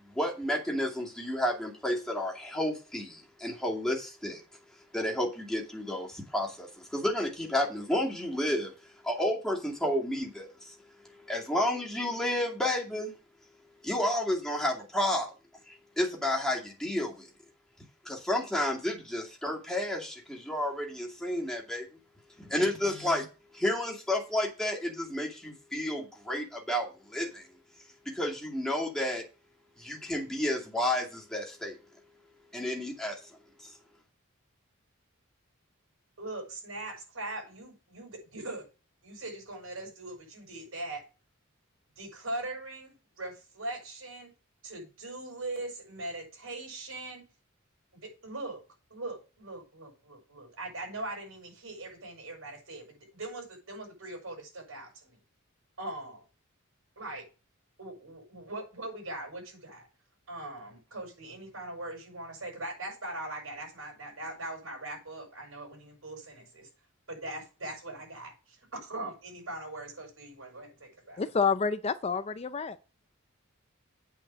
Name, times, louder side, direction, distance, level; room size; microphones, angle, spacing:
voice 1, 0.0-4.4 4.9-10.8 11.0-13.1 13.8-15.3 15.7-17.3 18.0-21.9 22.4-23.3 23.5-27.4 28.0-29.2 29.8-31.7 32.5-33.3 33.6-33.7, left 1 dB, 5° left, 2.4 m, -31 dB
voice 2, 36.2-38.7 39.0-41.0 42.0-44.3 44.6-47.3 47.9-48.6 48.9-55.2 55.8-56.2 57.0-57.2 57.8-59.9 60.3-66.7 67.1-71.2, right 2 dB, 70° right, 6.6 m, -41 dB
voice 3, 71.2-72.8, left 5 dB, 30° left, 0.4 m, -28 dB
8.8 x 5.2 x 7.4 m
head